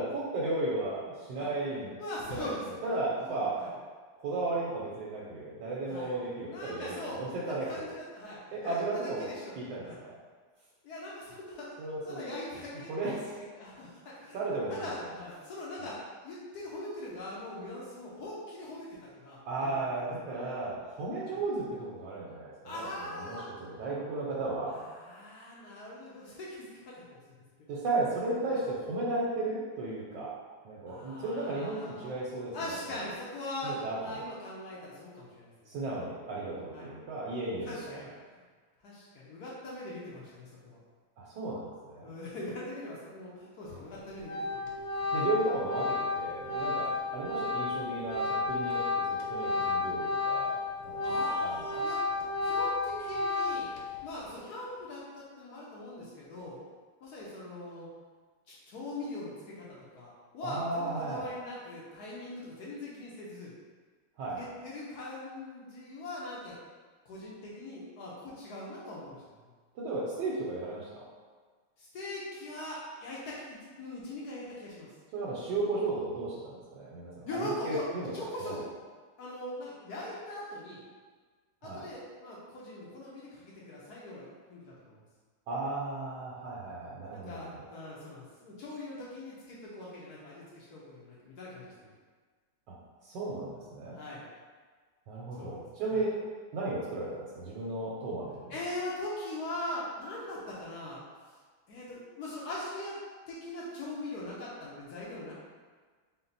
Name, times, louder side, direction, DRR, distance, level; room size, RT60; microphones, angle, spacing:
voice 1, 0.0-1.9 2.3-3.6 4.2-7.9 8.5-10.2 11.8-12.2 12.9-13.4 14.3-14.9 15.8-15.9 19.5-24.8 27.7-30.3 30.6-33.0 33.6-34.2 35.7-38.1 41.2-42.1 45.1-50.6 50.8-51.8 52.1-52.2 60.4-61.2 64.2-64.5 69.7-71.0 75.1-78.1 78.4-78.5 81.6-81.8 85.5-87.6 92.7-92.8 93.0-94.0 95.1-96.1 96.5-98.6, right 2 dB, 85° right, -6 dB, 1.3 m, -35 dB
voice 2, 2.0-3.0 3.2-3.7 5.9-6.1 6.5-9.5 9.8-10.0 10.8-11.7 12.0-12.9 13.5-16.0 16.2-19.8 21.3-21.4 22.6-23.5 24.7-27.2 27.6-27.7 28.5-28.6 30.9-32.2 32.5-35.8 36.7-36.9 37.6-38.4 38.8-40.8 42.0-44.8 46.8-47.0 51.0-52.0 52.4-53.7 54.0-56.6 57.0-57.9 58.5-63.5 64.3-66.6 67.0-69.5 71.8-74.9 77.3-77.8 78.1-78.6 79.2-80.8 81.6-85.0 87.1-91.9 93.9-94.2 95.3-95.6 95.9-96.0 98.5-101.0 101.7-102.9 103.3-105.3, left 1 dB, 70° left, -5 dB, 1.2 m, -41 dB
Organ, 43.7-43.9 44.3-50.6 50.9-53.8, left 3 dB, 90° left, 1.3 m, -32 dB
4.1 x 2.1 x 3.9 m, 1.5 s
omnidirectional pair, 1.9 m